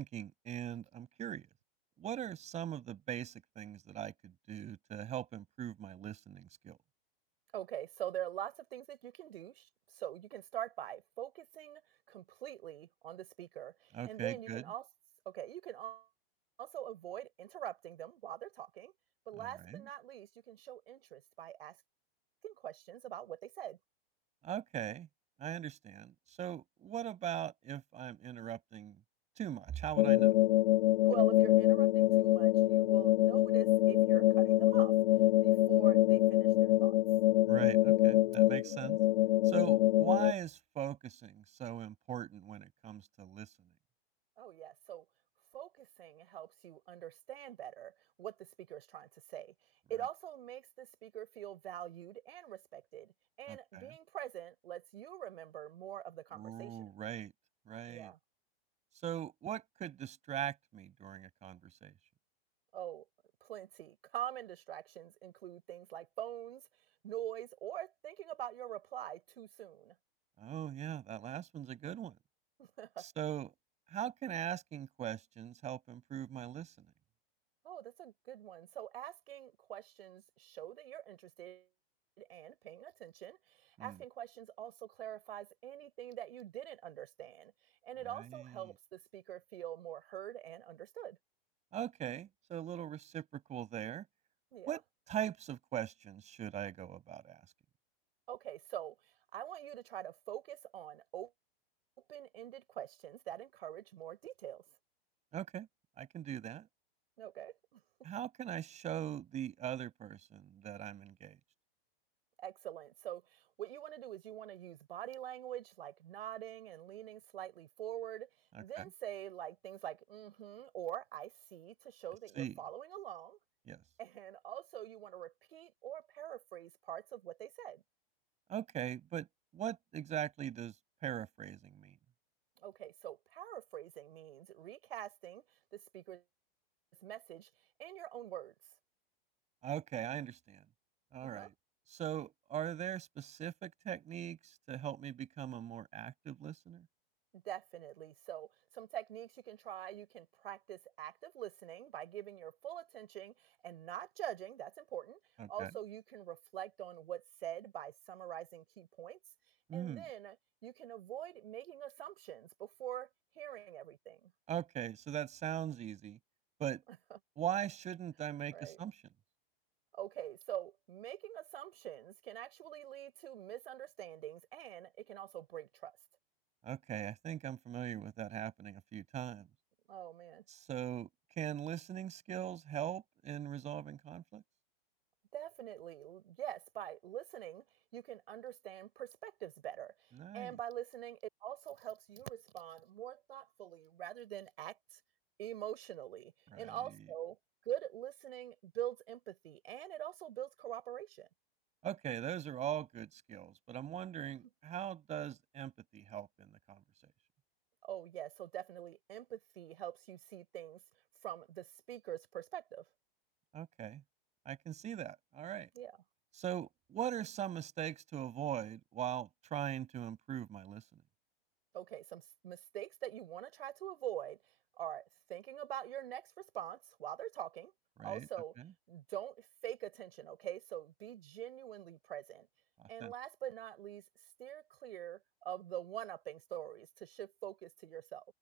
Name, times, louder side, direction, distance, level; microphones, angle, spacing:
voice 1, 0.0-1.5 2.0-6.8 13.9-14.6 19.4-19.8 24.4-25.1 25.4-29.0 29.4-30.3 37.5-39.0 39.4-43.5 53.5-53.9 56.3-57.3 57.7-58.1 59.0-61.9 70.4-72.2 73.0-73.5 73.9-76.7 83.8-83.9 88.1-88.5 91.7-94.0 94.7-94.8 95.1-97.4 105.3-105.7 106.0-106.7 108.0-111.4 118.5-118.9 122.4-122.5 123.7-123.8 128.5-129.3 129.5-130.7 131.0-131.9 139.6-140.6 141.1-141.5 141.9-146.9 155.4-155.7 159.7-160.1 164.5-166.2 166.6-166.8 167.4-169.0 176.6-179.5 180.5-181.1 181.4-184.4 190.2-190.6 196.5-196.6 201.8-206.8 213.5-214.0 214.5-215.7 216.4-220.8 228.0-228.3 228.6-228.7 233.0-233.1, right 11 dB, 20° right, 7.2 m, -41 dB
voice 2, 7.5-11.8 12.1-14.9 15.3-16.1 16.6-18.9 19.3-21.8 22.4-23.8 31.0-34.9 35.4-37.0 44.4-45.1 45.5-49.5 49.9-53.1 53.4-56.8 57.9-58.2 62.7-63.0 63.4-66.6 67.0-69.9 72.6-73.1 77.6-81.7 82.2-91.2 94.5-94.8 98.3-101.3 102.1-104.6 107.2-107.8 112.4-118.3 118.6-123.4 124.0-127.8 132.6-135.4 135.7-136.2 137.0-137.5 137.8-138.5 141.2-141.5 147.3-155.2 155.5-159.2 159.7-160.4 160.6-163.1 163.3-164.3 167.1-167.2 168.5-168.8 169.9-176.0 179.9-180.4 185.3-187.7 187.9-195.0 195.4-197.4 197.6-201.3 204.2-204.3 207.8-210.8 211.2-212.8 215.7-216.0 221.7-224.4 224.8-227.7 228.0-228.6 228.9-232.5 232.9-234.0 234.4-238.2, right 12 dB, 70° right, 6.1 m, -45 dB
sound 1, 30.0-40.3, left 16 dB, 55° left, 0.5 m, -26 dB
hypercardioid pair, 145°, 30 cm